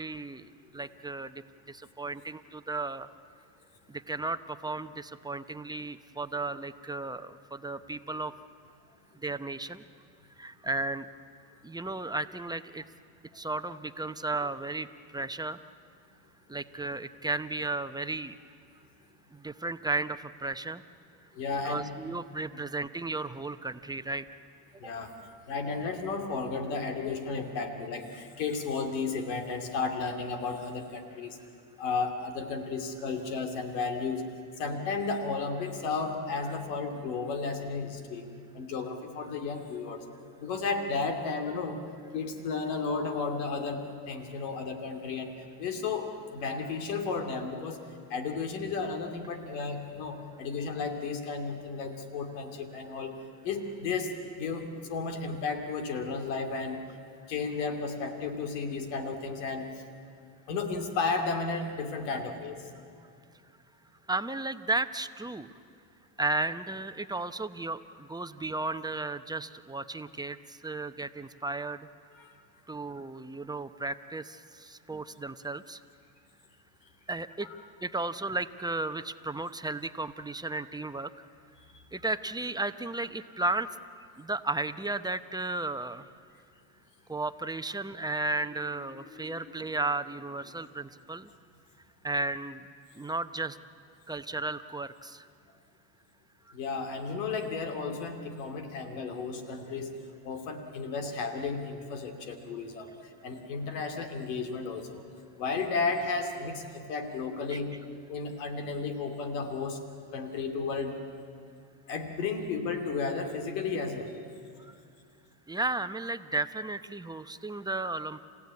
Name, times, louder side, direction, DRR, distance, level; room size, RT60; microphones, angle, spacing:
voice 1, 0.0-1.4 1.7-3.1 3.9-8.3 9.2-9.8 10.4-11.1 11.6-12.8 13.3-14.9 15.1-15.6 16.5-18.4 19.3-20.8 21.6-24.2 64.1-65.5 66.2-71.8 72.7-75.8 77.1-77.5 77.8-81.1 81.9-83.8 84.2-86.0 87.1-91.3 92.0-92.7 93.0-93.6 94.1-95.2 107.5-107.6 115.5-118.3, right 2 dB, 10° right, 10 dB, 0.9 m, -34 dB
voice 2, 21.4-21.8 24.8-25.1 25.5-31.4 31.8-34.2 34.6-38.3 38.5-40.0 40.4-41.8 42.1-45.3 45.6-47.8 48.1-53.2 53.4-56.8 57.3-59.7 60.5-62.6 72.1-72.3 77.4-77.6 81.7-81.8 96.5-99.9 100.2-102.9 103.2-105.0 105.4-107.7 108.1-109.8 110.1-111.0 111.9-114.1, left 4 dB, 90° left, 6 dB, 2.8 m, -33 dB
Marimba xylophone, 88.3-91.0, left 6 dB, 65° left, 3.9 m, -53 dB
28.5 x 15.5 x 9.7 m, 2.4 s
supercardioid pair, 85°, 48 cm